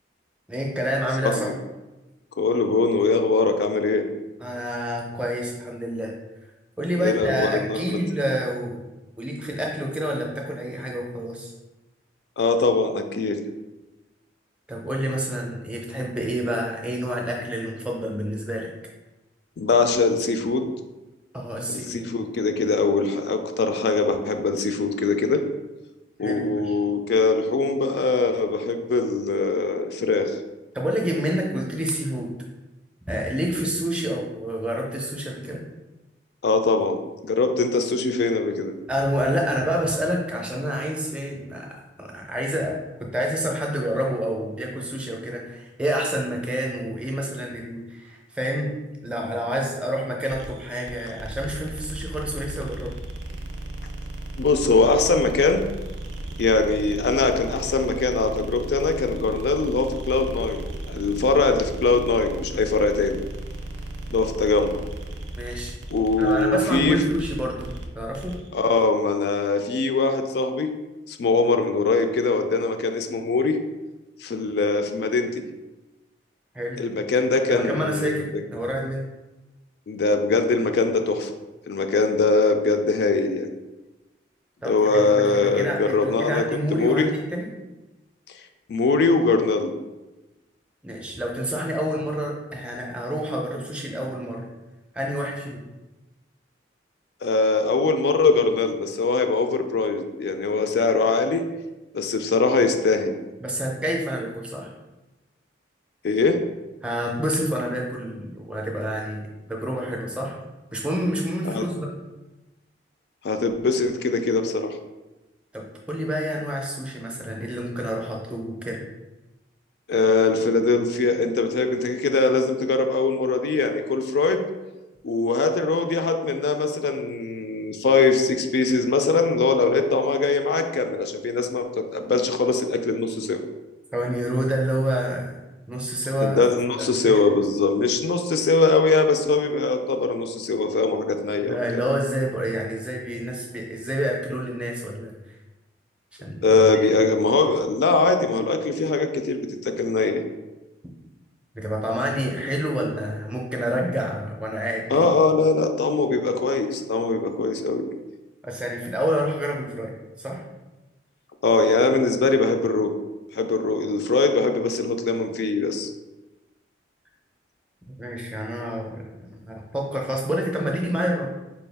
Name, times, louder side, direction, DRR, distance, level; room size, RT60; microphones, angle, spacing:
voice 1, 0.5-1.5 4.4-6.1 6.8-8.8 9.2-11.5 14.7-18.7 21.3-22.1 26.2-26.8 30.7-32.3 33.1-35.6 38.9-48.7 49.0-52.9 65.4-65.7 66.2-68.4 76.5-76.8 77.5-79.1 84.6-87.5 90.8-94.5 94.9-95.6 103.4-104.7 106.8-110.4 110.7-111.9 115.5-118.8 133.9-135.4 135.7-136.4 136.8-137.2 141.4-145.2 146.2-146.7 151.5-155.1 158.4-159.9 160.2-160.4 167.9-171.3, equal, 5° right, -1 dB, 0.5 m, -28 dB
voice 2, 1.2-1.5 2.4-4.0 7.0-8.0 12.4-13.4 19.6-20.7 21.7-25.4 26.2-30.4 36.4-37.0 37.2-38.7 54.4-55.6 56.4-63.2 64.1-64.8 65.9-67.0 68.5-70.7 71.1-73.6 74.2-75.4 76.8-78.3 79.9-81.3 81.7-83.5 84.6-86.4 86.7-87.1 88.7-89.7 97.2-101.4 101.9-103.1 106.0-106.4 111.4-111.6 113.2-114.8 119.9-124.4 125.0-133.4 136.2-141.8 146.4-150.2 154.9-157.8 161.4-162.9 163.3-165.9, left 3 dB, 60° left, 7 dB, 0.3 m, -22 dB
sound 1, 50.3-68.5, right 1 dB, 85° right, 0.5 m, -35 dB
4.3 x 2.3 x 3.4 m, 1.1 s
head